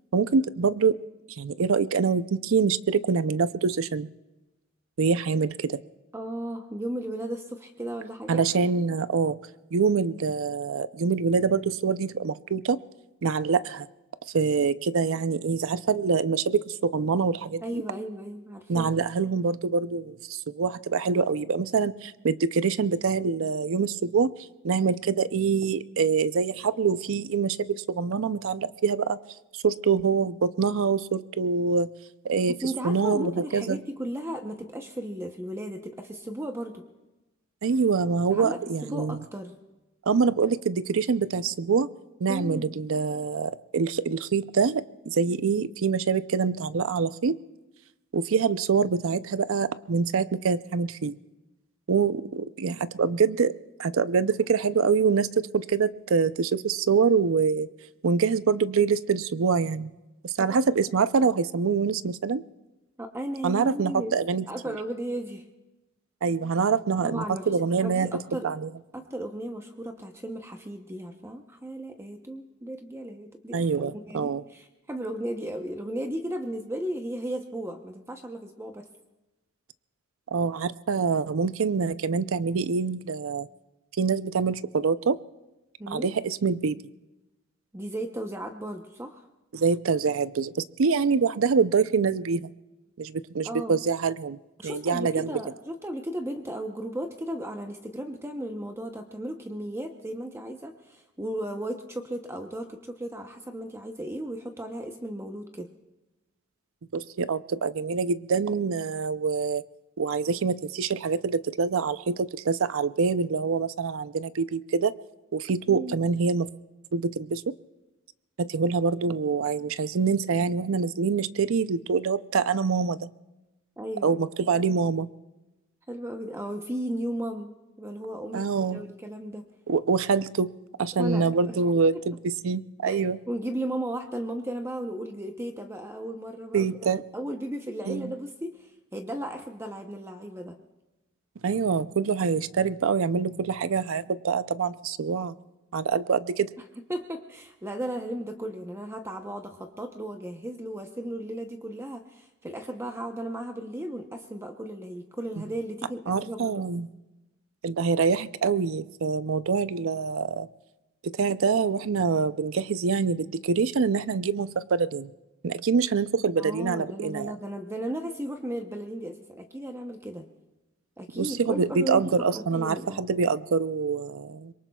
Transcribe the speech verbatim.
فممكن ت برضه يعني إيه رأيِك أنا وأنتِ نشترك ونعمل لها photo session وهي حامل كده؟ آه، يوم الولادة الصبح كده والّا حاجة؟ علشان آه، يوم ال يوم الولادة برضه الصور دي تبقى محطوطة نعلّقها في كده يعني إيه ز عارفة ال المشابك الصغنّنة والحاجات دي؟ أيوه، أيوه، أيوه عارفاها. نعلّقها لهم برضه برضه في السبوع هتبقى حلوة أوي، يبقى مثلًا بالdecoration بتاع ال يوم السبوع نعمل كده إيه، آآ زي حبل وفيه إيه مشابك صغنّنة متعلّق فيها بقى صورته وهو في بطنها وصورته آآ في بس أنتِ عارفة السونار ممكن الحاجات وهكذا. دي كلّها ما تبقاش في ال في الولادة، تبقى في السبوع برضه. أيوه، ما هو تتعلّق في السبوع يعني أكتر. آه، ما أنا باقول لِك في الdecoration بتاع السبوع نعمل إمم. ال الخ الخيط ده زي إيه، في مشابك كده متعلّقة على خيط وفيها الصور بتاعتها بقى من ساعة ما كانت حامل فيه، ويع هتبقى بجد هتبقى بجد فكرة حلوة أوي والناس تدخل كده ت تشوف الصور و ونجهّز برضه playlist للسبوع يعني، بس على حسب اسمه، عارفة لو هيسمّوه يونس مثلًا آه، أنا هنعرف نحُط يونس، أغاني عارفة كتير. الأغنية دي. أيوه، هنعرف نه طبعًا ما نحُط فيش الأغنية اللي هي قصدي تدخل أكتر عليها. أكتر أغنية مشهورة بتاعة فيلم الحفيد دي عارفاها؟ حلقاته برجالاته دي عارفة أيوه، الأغنية دي؟ آه. باحب الأغنية دي أوي، الأغنية دي كده بالنسبة لي هي هي أسبوع، ما تنفعش إلّا في أسبوع بس. آه، عارفة ممكن كمان تعملي إيه ال في ناس بتعمل شوكولاتة إمم. عليها اسم البيبي. دي زي التوزيعات برضه صح؟ زي التوزيعات بالض بس دي يعني لوحدها بتضايفي الناس بيها، مش بت مش آه، بتوزّعيها لهم، يعني شُفت دي قبل على جنب كده كده. شُفت قبل كده بنت أو جروبات كده بيبقى على الإنستجرام بتعمل الموضوع ده، بتعملوا كميات زي ما أنتِ عايزة وwhite chocolate أو dark chocolate على حسب ما أنتِ عايزة إيه، ويحطّوا عليها اسم المولود كده. بُصّي، آه، بتبقى جميلة جدًا و وعايزاكِ ما تنسيش الحاجات اللي بتتلزق على الحيطة وتتلزق على الباب، اللي هو مثلًا عندنا بيبي وكده، وفي طوق إمم. كمان هي المفروض بتلبسه، هاتيه لها برضه عاي مش عايزين ننسى يعني وإحنا نازلين نشتري الطوق اللي هو بتاع أنا ماما ده، أو أيوه. مكتوب عليه ماما. حلو أوي ده، آه، وفي new mom يبقى اللي هو أم جديدة آه، والكلام ده. و وخالته عشان وأنا برضه تلبسيه، أيوه. ونجيب لماما واحدة لمامتي أنا بقى ونقول تيتة بقى أول مرّة بقى في تيتة، أول أول بيبي في العيلة ده إمم. بُصّي، هيتدلّع آخر دلع ابن اللعيبة ده. أيوه، كلّه هيشترك بقى ويعمل له كل حاجة، هياخد بقى طبعًا في الأسبوع على قلبه قد كده. لأ ده أنا هالِم ده كلّه، يعني أنا هاتعب وأقعد أخطّط له وأجهّز له وأرسم له الليلة دي كلّها، في الآخر بقى هاقعد أنا معاها بالليل ونقسّم بقى كل اللي هييجي، كل الهدايا اللي تيجي ع نقسّمها عارفة بالنُص. اللي هيريّحِك أوي في موضوع ال بتاع ده وإحنا بنجهّز يعني للdecoration إن إحنا نجيب منفاخ بلالين، إحنا أكيد مش هننفخ البلالين آه، على لا، لا، بُقنا لا، لا، يعني. ده أنا ده أنا نَفَسي يروح من البلالين دي أساسًا، أكيد هنعمل كده، أكيد بُصّي، هو ب كويس برضه إن أنتِ بيتأجّر أصلًا، أنا فكّرتيني. عارفة حد بيأجّره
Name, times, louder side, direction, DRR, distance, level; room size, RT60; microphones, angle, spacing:
voice 1, 0.1-1.0 1.4-4.1 5.0-5.8 8.3-9.4 9.7-12.8 13.2-13.9 14.3-17.8 18.7-24.3 24.6-29.2 29.5-31.9 32.2-32.6 32.8-33.8 37.6-39.2 40.1-41.9 42.2-47.4 48.1-51.2 51.9-53.5 53.8-57.7 58.0-59.9 60.2-62.4 63.4-64.5 66.2-68.1 68.4-68.7 73.5-74.4 80.3-83.5 84.0-85.2 85.9-86.8 89.5-92.5 93.0-94.4 94.6-95.3 106.9-109.6 110.0-114.9 115.3-116.5 116.9-117.5 118.4-123.1 124.0-125.1 128.3-128.8 129.7-130.5 130.8-133.2 136.5-137.0 137.9-138.1 141.4-145.3 145.7-146.5 156.1-156.9 157.6-160.5 161.0-165.1 165.4-167.3 171.2-174.5, right 5 dB, 65° right, 15 dB, 0.5 m, -25 dB
voice 2, 6.1-8.4 17.6-18.9 32.5-36.8 38.3-39.5 42.3-42.7 60.4-60.6 63.0-64.1 64.5-65.5 67.0-68.5 68.9-78.9 85.8-86.1 87.7-89.2 93.4-93.8 94.6-105.7 115.7-116.0 123.8-124.2 125.9-127.5 127.8-129.4 131.0-131.4 131.9-132.0 132.9-136.9 137.1-140.6 146.9-156.7 166.4-170.3 171.0-172.0 172.3-173.1, right 1 dB, 10° right, 5 dB, 0.7 m, -35 dB
25.5 x 22.5 x 2.3 m, 1.0 s
head